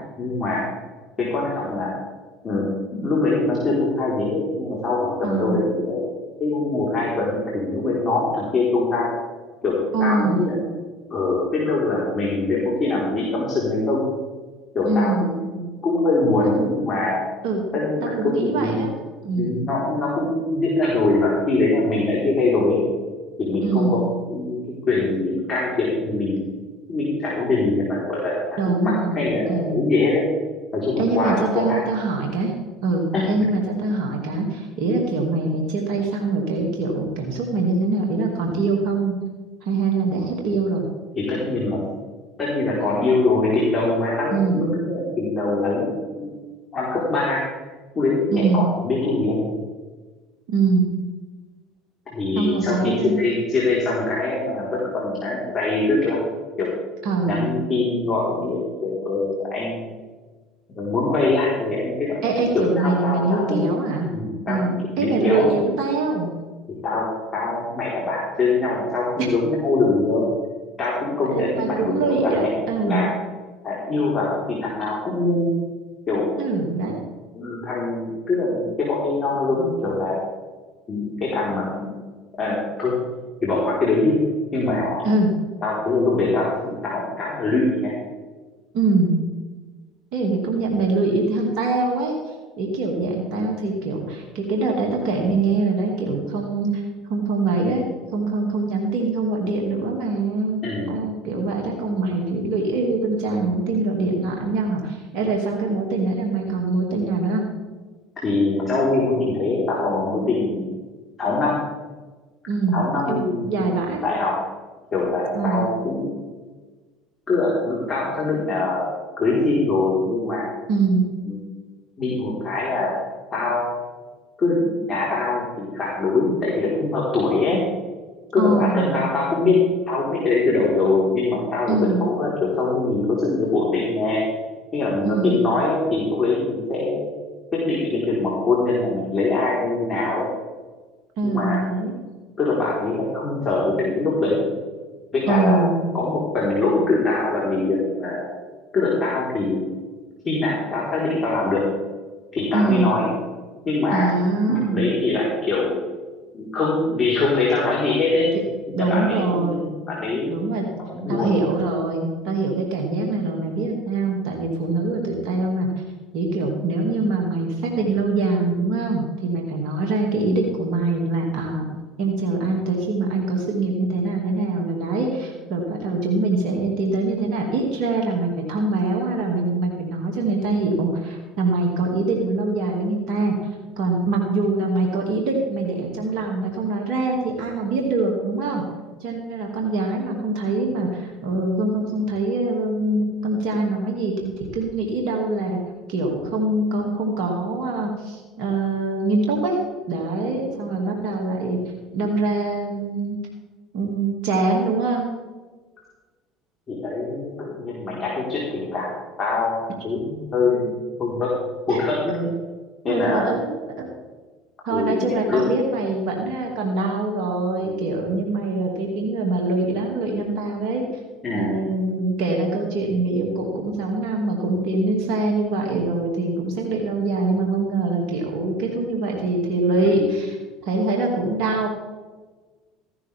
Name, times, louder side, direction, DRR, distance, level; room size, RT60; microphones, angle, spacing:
voice 1, 0.2-0.6 1.2-1.9 2.4-6.0 6.4-9.1 9.6-10.5 11.1-14.1 14.7-17.2 17.7-18.8 19.3-22.8 23.4-24.0 24.3-24.6 24.9-26.5 26.9-30.3 30.7-31.8 33.1-33.2 41.1-41.8 42.4-45.9 46.2-46.3 46.7-47.4 47.9-49.5 52.1-56.2 56.6-56.8 57.3-59.9 60.8-62.2 62.8-63.7 64.0-64.7 65.0-65.5 66.8-67.1 67.3-70.2 70.8-72.3 72.8-73.1 73.6-75.5 76.1-76.4 77.3-80.2 80.9-81.9 82.4-83.0 83.4-84.2 84.5-85.0 85.6-87.9 100.6-100.9 108.2-110.7 111.2-111.6 112.7-113.7 114.0-114.4 114.9-116.1 117.3-120.5 121.3-121.4 122.0-123.0 123.3-123.7 124.4-127.7 128.3-134.2 134.7-137.1 137.5-140.3 141.2-141.6 142.4-144.4 145.1-145.6 145.9-148.3 148.7-149.7 150.2-151.7 152.3-153.1 153.7-154.2 154.5-155.8 156.3-158.3 158.7-160.3 160.9-161.4 206.7-208.9 209.2-211.3 211.7-212.3 212.8-213.2 214.7-215.4 217.6-217.8 221.2-221.6 229.9-230.1, left 3 dB, 40° left, -5 dB, 4.4 m, -23 dB
voice 2, 5.2-5.6 9.9-10.5 14.8-15.3 16.6-16.9 17.4-17.6 18.0-18.9 19.2-19.6 23.6-24.0 28.6-29.8 31.0-32.5 32.8-39.1 39.6-40.9 44.3-44.7 48.3-48.7 50.5-50.9 52.3-53.2 57.0-57.5 62.2-64.1 64.5-66.3 69.2-69.3 71.3-73.0 76.4-77.0 85.0-85.3 88.7-89.2 90.1-92.2 92.6-96.8 97.1-107.4 112.5-114.0 115.3-115.7 120.7-121.1 128.4-129.0 131.7-132.0 135.0-135.4 141.2-142.0 145.3-146.0 152.5-152.9 153.9-154.9 158.7-159.7 160.3-160.6 161.1-165.7 166.1-171.7 172.0-183.4 183.8-188.6 189.0-195.6 195.9-199.6 199.9-201.6 201.9-203.2 203.7-205.1 211.7-211.8 212.9-213.9 214.6-220.8 221.3-230.4 230.7-231.7, right 3 dB, 65° right, 0 dB, 2.4 m, -23 dB
14.5 x 12.5 x 3.6 m, 1.3 s
hypercardioid pair, 75°, 0 cm